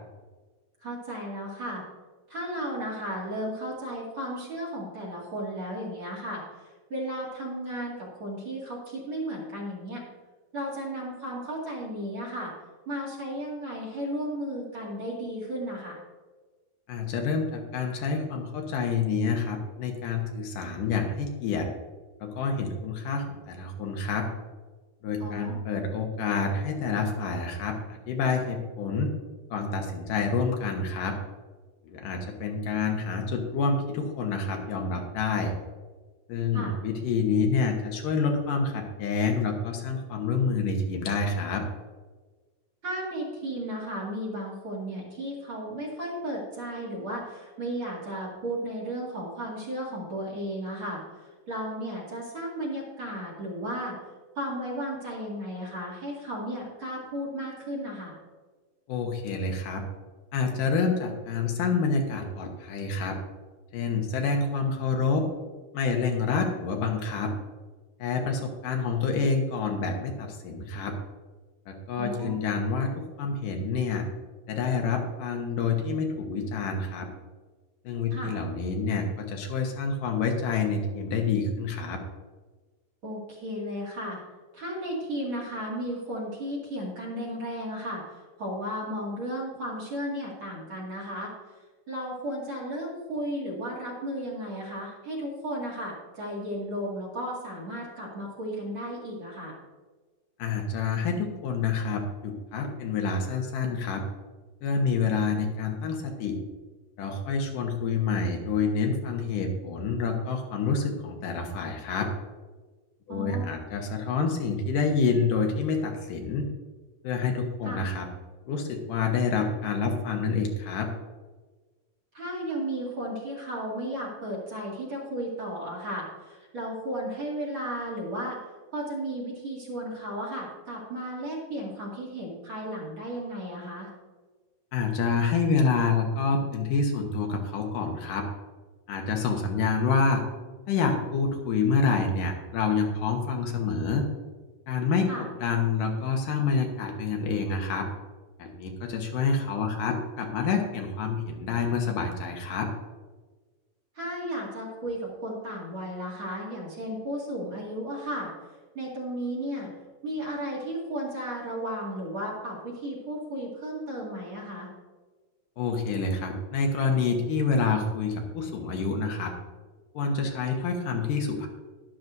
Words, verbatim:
เข้าใจแล้วค่ะ ถ้าเรานะคะเริ่มเข้าใจความเชื่อของแต่ละคนแล้วอย่างเงี้ยค่ะ เวลาทำงานกับคนที่เขาคิดไม่เหมือนกันอย่างเงี้ยเราจะนำความเข้าใจนี้อะค่ะมาใช้ยังไงให้ร่วมมือกันได้ดีขึ้นนะคะอาจจะเริ่มจากการใช้ความเข้าใจนี้ครับในการสื่อสารอย่างให้เกียรติแล้วก็เห็นคุณค่าของแต่ละคนครับโดยอ๋อการเปิดโอกาสให้แต่ละฝ่ายอะครับอธิบายเหตุผลก่อนตัดสินใจร่วมกันครับหรืออาจจะเป็นการหาจุดร่วมที่ทุกคนนะครับยอมรับได้ซึ่งค่ะ วิธีนี้เนี่ยจะช่วยลดความขัดแย้งแล้วก็สร้างความร่วมมือในทีมได้ครับ ถ้าในทีมนะคะมีบางคนเนี่ยที่เขาไม่ค่อยเปิดใจหรือว่าไม่อยากจะพูดในเรื่องของความเชื่อของตัวเองอะค่ะเราเนี่ยจะสร้างบรรยากาศหรือว่าความไว้วางใจยังไงอะคะให้เขาเนี่ยกล้าพูดมากขึ้นนะคะโอเคเลยครับ อาจจะเริ่มจากการสร้างบรรยากาศปลอดภัยครับ เช่นแสดงความเคารพไม่เร่งรัดหรือว่าบังคับแชร์ประสบการณ์ของตัวเองก่อนแบบไม่ตัดสินครับ แล้วก็อ๋อยืนยันว่าทุกความเห็นเนี่ยจะได้รับฟังโดยที่ไม่ถูกวิจารณ์ครับ ซึ่งวิธีค่ะเหล่านี้เนี่ยก็จะช่วยสร้างความไว้ใจในทีมได้ดีขึ้นครับ โอเคเลยค่ะถ้าในทีมนะคะมีคนที่เถียงกันแรงๆอะค่ะเพราะว่ามองเรื่องความเชื่อเนี่ยต่างกันนะคะเราควรจะเริ่มคุยหรือว่ารับมือยังไงอะคะให้ทุกคนนะคะใจเย็นลงแล้วก็สามารถกลับมาคุยกันได้อีกอะค่ะอาจจะให้ทุกคนนะครับหยุดพักเป็นเวลาสั้นๆครับเพื่อมีเวลาในการตั้งสติเราค่อยชวนคุยใหม่โดยเน้นฟังเหตุผลแล้วก็ความรู้สึกของแต่ละฝ่ายครับโดอ๋อยอาจจะสะท้อนสิ่งที่ได้ยินโดยที่ไม่ตัดสินเพื่อให้ทุกคนค่ะนะครับรู้สึกว่าได้รับการรับฟังนั่นเองครับ ถ้ายังมีคนที่เขาไม่อยากเปิดใจที่จะคุยต่ออะค่ะเราควรให้เวลาหรือว่าพอจะมีวิธีชวนเขาอะค่ะกลับมาแลกเปลี่ยนความคิดเห็นภายหลังได้ยังไงอะคะอาจจะให้เวลาแล้วก็พื้นที่ส่วนตัวกับเขาก่อนครับอาจจะส่งสัญญาณว่าถ้าอยากพูดคุยเมื่อไหร่เนี่ยเรายังพร้อมฟังเสมอการไม่กค่ะ ดดันแล้วก็สร้างบรรยากาศเป็นกันเองนะครับแบบนี้ก็จะช่วยให้เขาอะครับกลับมาแลกเปลี่ยนความเห็นได้เมื่อสบายใจครับ ถ้าอยากจะคุยกับคนต่างวัยล่ะคะอย่างเช่นผู้สูงอายุอะค่ะในตรงนี้เนี่ยมีอะไรที่ควรจะระวังหรือว่าปรับวิธีพูดคุยเพิ่มเติมไหมอะคะโอเคเลยครับในกรณีที่เวลาคุยกับผู้สูงอายุนะครับควรจะใช้ถ้อยคำที่สุภาพ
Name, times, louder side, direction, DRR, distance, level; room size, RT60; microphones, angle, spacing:
voice 1, 0.8-1.8 2.3-10.0 10.5-12.5 12.9-16.0 25.2-25.6 36.5-36.7 42.8-53.9 54.3-58.2 72.0-72.4 78.1-78.3 83.0-84.2 84.5-91.3 91.9-99.5 113.1-113.5 117.6-117.9 122.1-128.4 128.7-133.9 145.1-145.3 153.9-158.3 158.7-159.7 160.0-164.7, equal, 40° right, -2 dB, 2.8 m, -34 dB
voice 2, 16.9-21.7 22.2-24.3 25.0-29.1 29.5-31.2 31.8-35.5 36.3-41.6 58.9-59.8 60.3-63.2 63.7-65.3 65.7-67.3 68.0-71.0 71.7-74.0 74.5-77.1 77.8-82.0 100.4-104.0 104.6-106.4 107.0-112.1 113.1-116.5 117.0-118.1 118.5-120.9 134.7-138.3 138.9-140.2 140.7-144.1 144.7-147.9 148.4-152.7 165.6-169.3 169.9-171.5, left 4 dB, 75° left, 2 dB, 2.7 m, -28 dB
12.0 x 11.5 x 2.7 m, 1.3 s
omnidirectional pair, 3.8 m